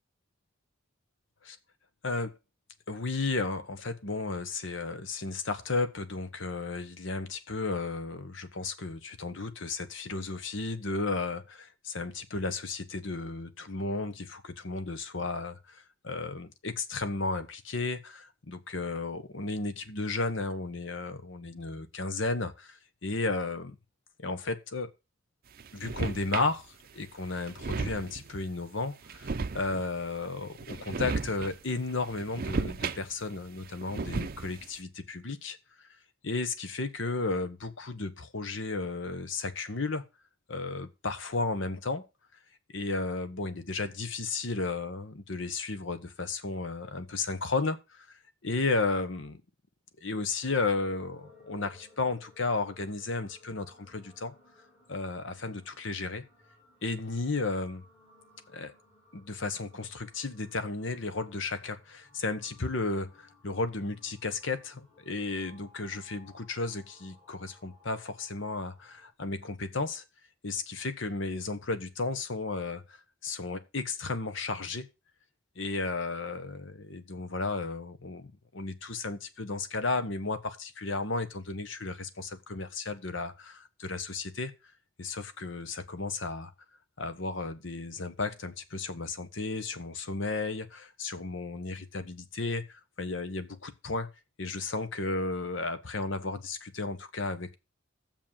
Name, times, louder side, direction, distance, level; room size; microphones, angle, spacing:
voice 1, 2.0-2.4 2.9-23.8 24.2-24.9 25.7-35.9 36.2-40.0 40.5-42.1 42.7-49.4 50.0-54.3 54.9-56.2 56.8-57.8 58.5-58.7 59.1-70.0 70.4-74.9 75.6-84.5 85.0-86.5 87.0-94.1 94.4-97.5, left 3 dB, 65° left, 1.1 m, -34 dB
sound 1, 25.6-26.6 27.0-27.1 27.4-28.3 29.0-30.0 30.6-31.6 31.9-33.3 33.6-34.7, right 4 dB, 45° right, 0.6 m, -34 dB
sound 2, 50.4-69.1, left 2 dB, 25° left, 5.0 m, -61 dB
7.4 x 7.3 x 7.3 m
head